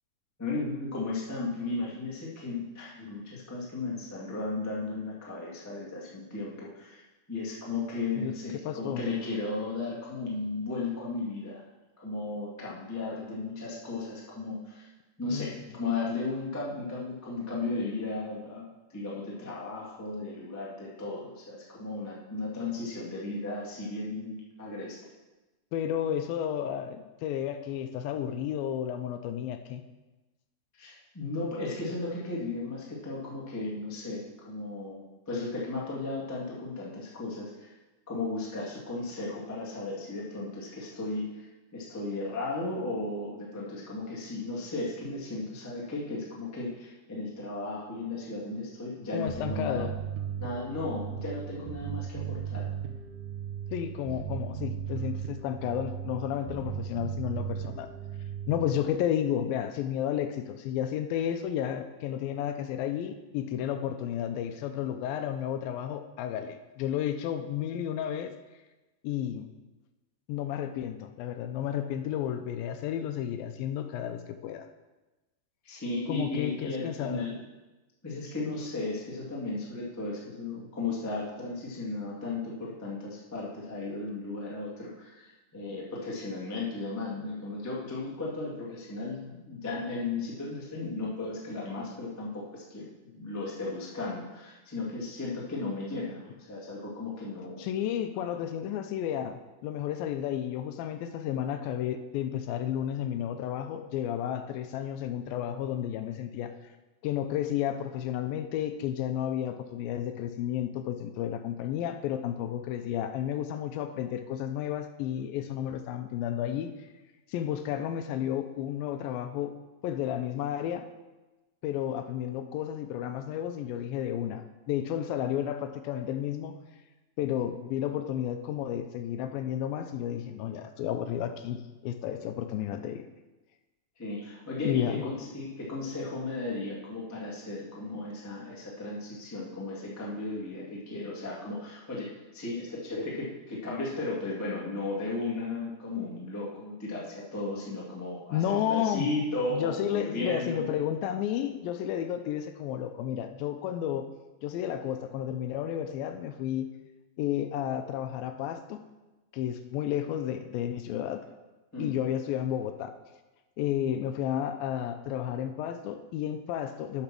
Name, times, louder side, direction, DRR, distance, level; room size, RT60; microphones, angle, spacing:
voice 1, 0.4-7.0 7.3-11.6 12.0-14.9 15.2-18.6 18.9-25.0 30.8-37.7 38.1-49.8 50.4-52.6 75.6-77.4 78.0-97.7 98.1-98.3 134.0-150.7 161.7-161.9, left 3 dB, 20° left, -6 dB, 0.5 m, -35 dB
voice 2, 8.6-9.0 15.3-15.5 25.7-29.8 49.1-49.9 53.7-57.9 58.5-68.3 69.0-69.5 70.3-74.7 76.1-77.3 97.6-106.5 107.0-116.7 117.3-119.5 119.8-120.9 121.6-126.6 127.2-133.1 134.6-135.0 148.3-149.1 149.5-154.1 154.4-156.7 157.2-158.8 159.3-161.3 161.8-162.9 163.6-167.0, left 10 dB, 80° left, 9 dB, 2.2 m, -32 dB
Bass guitar, 49.3-58.9, right 9 dB, 80° right, 1.8 m, -36 dB
8.7 x 5.8 x 6.0 m, 1.1 s
omnidirectional pair, 4.3 m